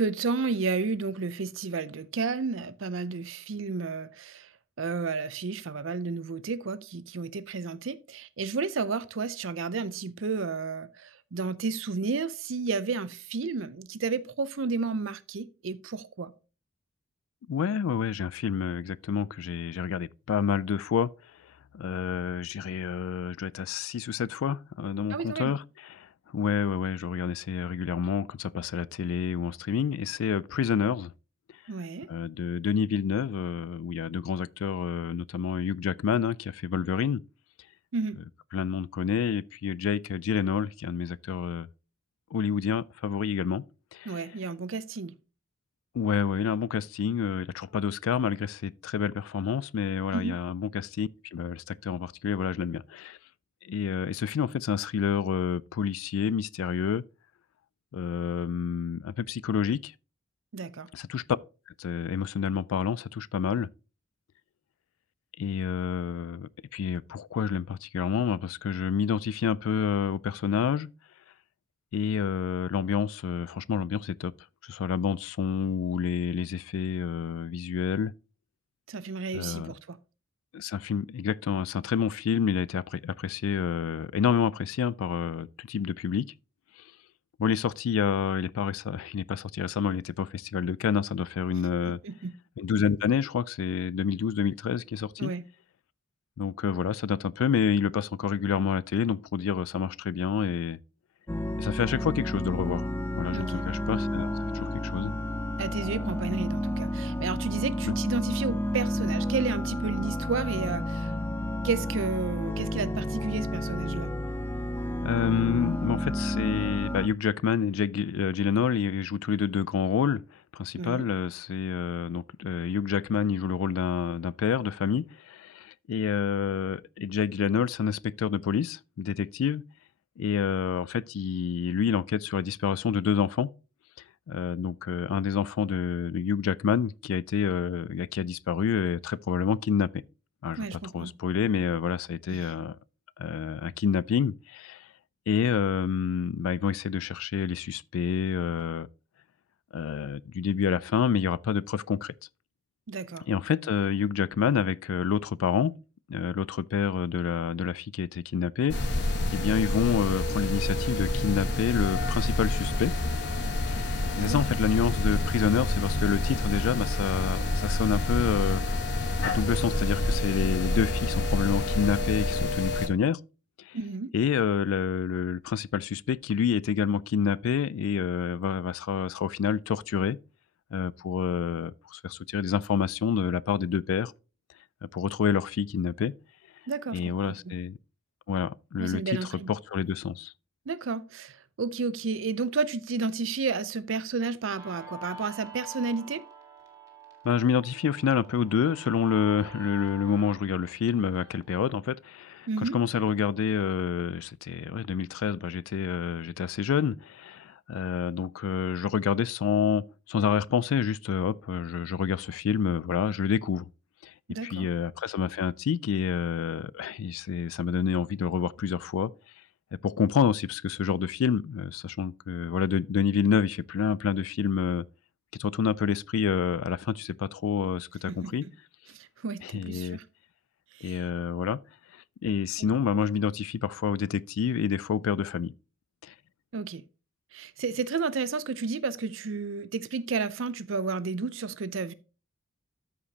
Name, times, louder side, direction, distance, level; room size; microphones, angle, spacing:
voice 1, 0.0-4.5 4.8-16.3 25.1-25.5 31.7-32.1 37.9-38.2 44.1-45.1 50.1-50.4 60.5-60.9 78.9-80.0 91.9-92.3 95.2-95.4 103.3-103.7 105.6-111.1 111.6-114.1 120.8-121.1 140.6-141.1 142.3-142.5 152.9-153.2 164.2-164.4 173.7-174.1 186.7-187.5 188.8-189.5 190.7-196.2 202.5-202.8 214.3-214.7 228.1-228.3 228.9-230.0 230.8-231.0 236.5-236.8 237.3-241.9, right 4 dB, 70° right, 0.5 m, -32 dB
voice 2, 17.5-21.1 21.7-25.6 26.0-26.1 26.3-31.1 32.1-37.2 38.5-41.7 42.3-43.6 43.9-44.3 45.9-53.2 53.7-57.0 57.9-59.9 60.9-61.2 61.8-63.7 65.4-70.9 71.9-74.3 74.7-78.1 79.3-79.7 80.5-86.3 87.4-92.0 92.6-95.3 96.4-100.8 101.6-102.9 103.1-104.3 104.5-105.1 107.8-107.9 115.0-120.2 120.5-129.6 130.2-133.5 134.3-139.9 140.4-142.8 143.2-144.8 145.3-148.9 149.7-152.1 153.3-155.7 156.1-158.8 159.3-162.9 163.7-168.6 169.2-173.2 173.7-173.8 174.1-180.2 180.7-184.1 184.9-186.1 186.9-187.8 188.3-189.2 189.5-190.3 197.2-213.7 214.0-214.1 214.4-219.1 219.8-224.8 225.4-228.4 229.4-230.0 230.8-231.6 232.2-235.5 236.0-236.1, left 7 dB, 80° left, 0.3 m, -28 dB
sound 1, 101.3-117.1, left 1 dB, 10° left, 0.4 m, -31 dB
sound 2, 158.7-172.9, left 2 dB, 55° left, 1.2 m, -28 dB
Guitar, 194.6-201.6, right 2 dB, 15° right, 1.8 m, -47 dB
13.0 x 5.0 x 2.8 m
head